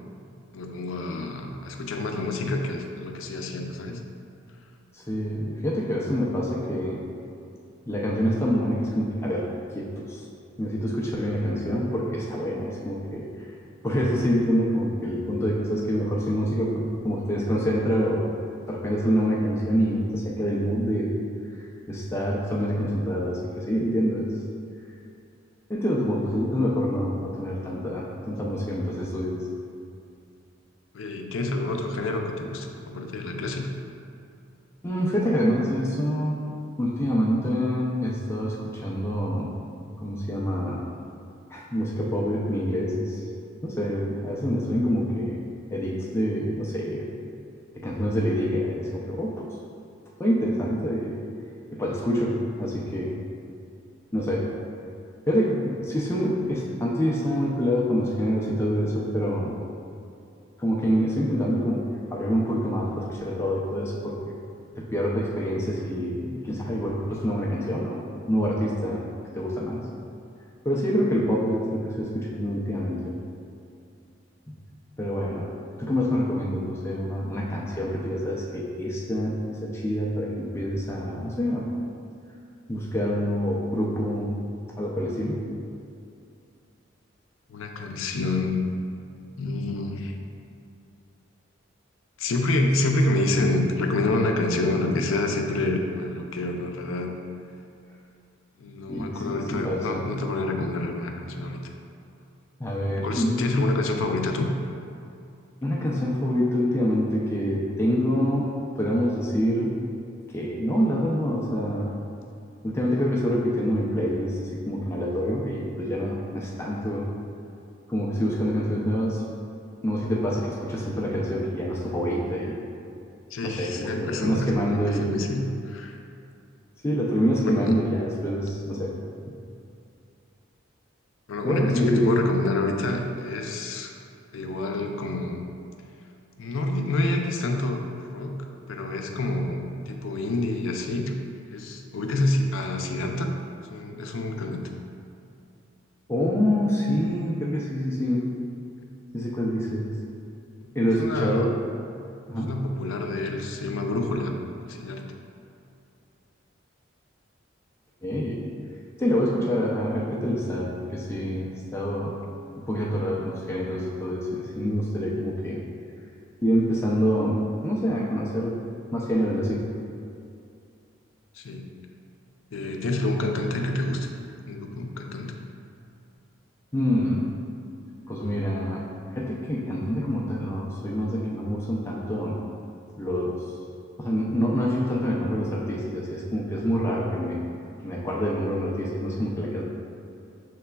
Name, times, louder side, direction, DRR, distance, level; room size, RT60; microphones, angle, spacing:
voice 1, 0.5-4.0 30.9-33.7 87.5-88.5 89.4-90.2 92.2-97.1 98.6-101.6 103.0-104.5 123.3-126.0 127.4-127.7 131.3-133.9 134.3-135.4 136.4-138.4 138.7-141.1 141.5-143.3 143.7-144.7 148.8-148.9 150.6-151.5 152.5-154.4 154.7-155.0 171.3-171.6 172.5-174.1 174.5-175.3, left 2 dB, 85° left, 3 dB, 0.4 m, -28 dB
voice 2, 4.9-7.0 7.9-9.4 9.8-10.2 10.6-13.3 13.8-16.7 17.0-18.3 18.7-21.2 21.9-24.3 25.7-29.4 34.8-36.4 36.8-39.5 40.0-40.9 41.5-43.2 43.6-45.4 45.7-47.1 47.7-49.5 50.2-51.2 51.7-53.2 54.1-54.4 55.3-59.5 60.6-64.3 64.8-68.0 68.3-69.0 69.3-69.8 70.6-73.2 74.5-74.6 75.0-75.5 75.8-79.3 79.6-81.7 82.7-84.4 84.8-85.4 98.9-100.0 102.6-103.7 105.6-108.5 108.8-109.7 110.3-111.9 112.6-117.1 117.9-119.2 119.8-122.7 123.4-125.1 126.8-128.9 129.3-129.4 131.4-132.1 146.1-148.2 149.1-149.9 150.7-151.5 152.3-152.5 158.0-158.4 159.0-162.2 162.7-165.6 166.4-168.5 168.9-169.6 176.7-177.3 178.1-178.8 179.2-182.4 183.0-183.4 184.0-187.4 187.8-189.6, equal, 15° left, -4 dB, 0.4 m, -26 dB
6.7 x 3.2 x 2.3 m, 2.5 s
head